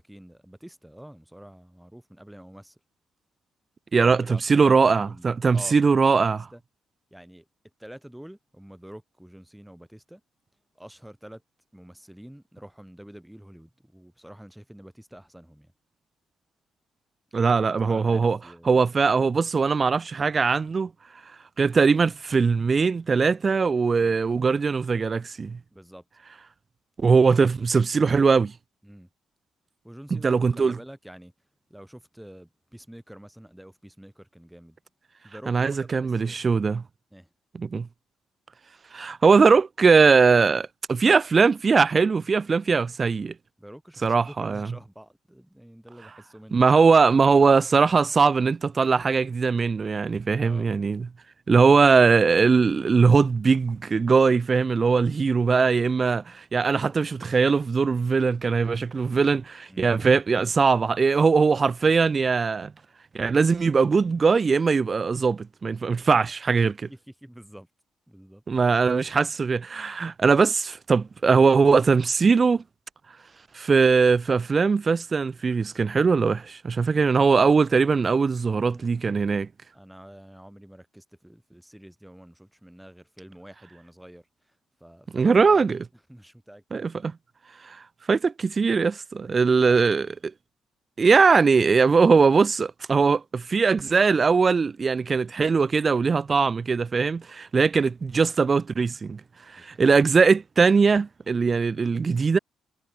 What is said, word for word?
كين ده باتيستا، اه مصارع معروف من قبل ما يبقى ممثل. يا را... بيلعب تمثيله دور رائع، ت- جون اه تمثيله جون رائع. باتيستا. يعني التلاتة دول هم ذا روك وجون سينا وباتيستا، اشهر تلات ممثلين راحوا من دبليو دبليو اي لهوليوود، وبصراحة انا شايف ان باتيستا احسنهم يعني. لا لا، ما هو هو هو عارف هو فا هو بص، هو انا ما اعرفش حاجه عنه غير تقريبا فيلمين ثلاثه و... وجارديان اوف ذا جالاكسي، بالظبط. وهو تف- تمثيله حلو قوي. مم. وجون انت سينا لو برضو كنت خلي قلت بالك يعني، لو شفت بيس ميكر مثلا، اداؤه في بيس ميكر كان جامد. ذا انا روك عايز برضه اكمل بحسه الشو ده. ايه. هو ذا روك في افلام فيها حلو وفي افلام فيها سيء ذا روك شخصيته صراحه كلها يعني. شبه بعض، يعني ده اللي بحسه منه ما يعني. هو ما هو الصراحه صعب ان انت تطلع حاجه جديده منه يعني، فاهم اه يعني. اللي هو ال- الهوت بيج جاي، فاهم، اللي هو الهيرو بقى، يا اما يعني انا حتى مش متخيله في دور فيلن كان هيبقى شكله فيلن يعني، مم. فاهم يعني صعب يعني. هو هو حرفيا يا يعني لازم يبقى جود جاي يا اما يبقى ظابط، ما ينفع- ما ينفعش حاجه غير كده. بالظبط بالظبط. ما انا مش حاسس غير. انا بس طب هو هو تمثيله في في افلام فاست اند فيوريوس كان حلو ولا وحش؟ عشان فاكر ان هو اول تقريبا من اول الظهورات ليه كان هناك. انا يعني عمري ما ركزت في, في السيريز دي عموما، ما شفتش منها غير فيلم واحد وانا صغير، ف... يا فلا يعني راجل، مش متأكد. ف- فايتك كتير يا اسطى ال... يعني يعني هو بص، هو في اجزاء الاول يعني كانت حلوه كده وليها طعم كده، فاهم، اللي هي كانت just about racing. بالظبط. الاجزاء التانية اللي يعني الجديده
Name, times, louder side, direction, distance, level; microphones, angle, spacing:
voice 1, 0.1-2.8 4.0-5.8 6.1-6.6 7.1-7.4 7.8-10.2 10.8-11.4 11.7-15.7 17.3-18.8 25.7-26.0 28.8-29.1 29.8-31.3 31.7-34.8 35.2-36.5 37.1-37.3 43.6-46.6 50.4-50.7 59.7-60.0 66.9-67.7 68.1-68.4 78.3-78.9 79.7-84.2 84.8-85.6 86.1-86.6 89.6-89.8 99.6-100.0, equal, 5° right, 2.7 m, -47 dB
voice 2, 3.9-6.5 17.3-18.4 18.6-20.9 21.6-25.6 27.0-28.5 30.1-30.8 35.5-36.8 37.5-37.9 38.9-43.3 44.0-44.7 46.5-51.1 51.5-62.7 63.1-66.9 68.5-72.6 73.5-79.5 85.1-85.8 86.7-87.1 87.6-90.3 91.0-99.2 99.5-102.4, right 5 dB, 35° right, 0.4 m, -21 dB
cardioid pair, 90°, 0 cm